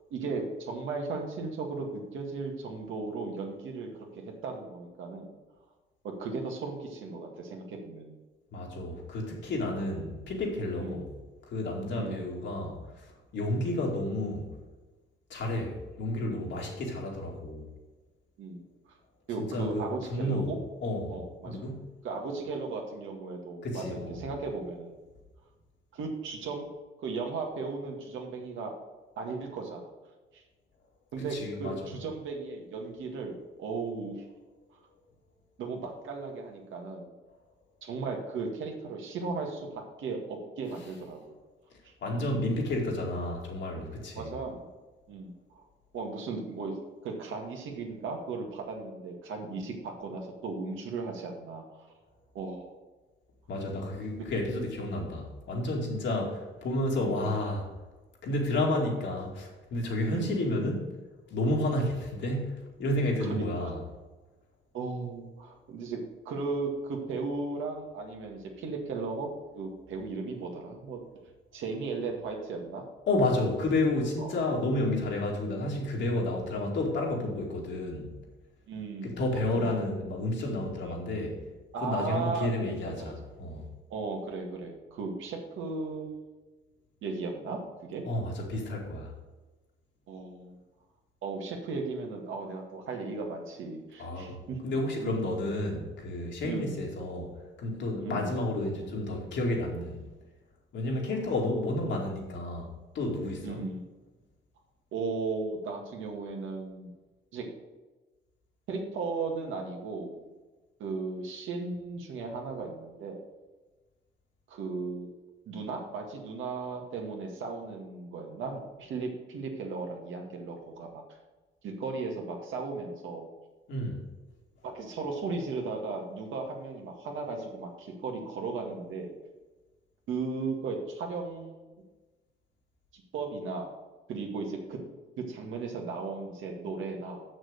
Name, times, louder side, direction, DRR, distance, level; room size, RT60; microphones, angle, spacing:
voice 1, 0.1-5.3 6.0-8.2 10.8-11.0 11.9-12.3 13.5-13.7 18.4-18.6 18.9-19.0 19.3-20.6 21.1-21.6 22.0-25.0 25.9-26.7 27.0-28.7 29.2-29.9 30.3-30.4 31.1-34.2 35.6-37.1 37.8-41.3 41.8-41.9 44.2-44.7 45.1-45.7 45.9-46.7 47.0-51.9 52.4-52.7 57.1-57.3 60.1-60.3 63.2-63.7 64.7-66.0 66.3-71.0 71.5-72.8 74.2-74.3 78.7-79.2 79.5-79.8 81.7-82.5 83.0-83.1 83.9-86.3 87.0-87.6 87.9-88.0 90.1-90.6 91.2-94.6 95.0-95.1 96.4-96.8 98.0-98.4 103.4-103.9 104.9-106.9 107.3-107.5 108.7-110.3 110.8-113.3 114.5-115.1 115.5-121.0 121.6-123.3 124.6-129.1 130.1-131.6 132.9-133.7 134.1-134.8 135.2-137.2, right 4 dB, 80° right, 1 dB, 1.8 m, -36 dB
voice 2, 8.5-11.1 11.5-13.0 13.3-14.5 15.3-17.7 19.4-20.5 20.8-21.2 21.4-21.9 23.6-24.3 31.3-32.0 42.0-44.3 53.5-57.7 58.2-60.9 61.3-63.8 73.1-78.2 79.0-81.4 81.8-83.7 88.0-89.1 94.0-94.4 94.6-97.3 97.6-100.0 100.7-102.7 102.9-103.6 123.7-124.0, left 1 dB, 65° left, -1 dB, 2.4 m, -31 dB
6.8 x 6.3 x 6.5 m, 1.2 s
cardioid pair, 90°, 20 cm